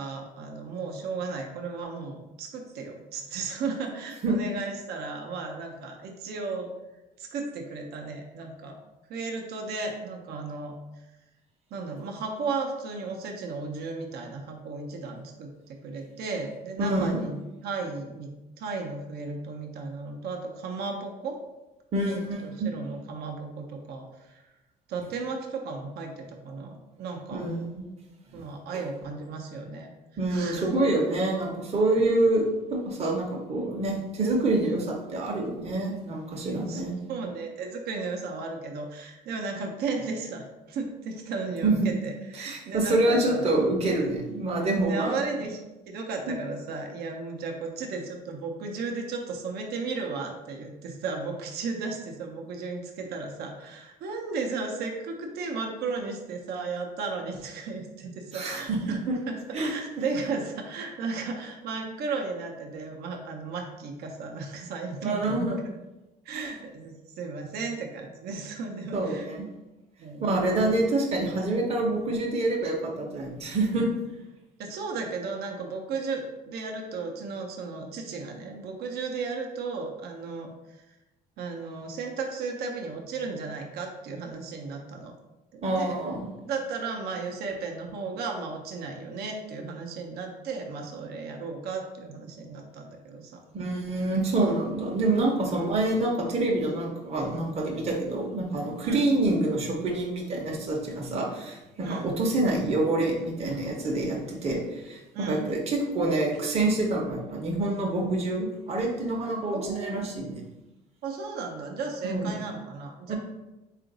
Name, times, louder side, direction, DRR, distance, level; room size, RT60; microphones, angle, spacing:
voice 1, 0.0-6.7 7.2-8.8 9.1-10.7 11.7-17.4 17.6-18.3 18.6-21.4 22.0-24.4 24.9-27.4 28.3-29.9 30.3-30.8 36.7-36.8 37.1-43.5 44.6-59.0 59.3-65.7 66.2-69.3 70.0-70.8 74.6-80.5 80.8-80.9 81.4-85.1 85.5-86.0 86.4-93.4 95.5-95.6 98.8-99.0 101.8-102.1 105.1-105.5 109.5-110.0 111.0-113.2, right 4 dB, 70° right, 2 dB, 0.6 m, -35 dB
voice 2, 16.8-17.2 21.9-22.7 27.3-27.8 30.2-37.0 41.6-41.9 42.3-45.2 58.3-59.2 59.5-59.7 65.0-65.6 66.3-66.5 68.9-69.5 70.2-73.9 85.6-86.2 93.5-110.4 112.0-112.3 113.1-113.2, right 2 dB, 40° right, -1 dB, 0.8 m, -27 dB
3.8 x 2.5 x 3.8 m, 1.0 s
cardioid pair, 110°, 17 cm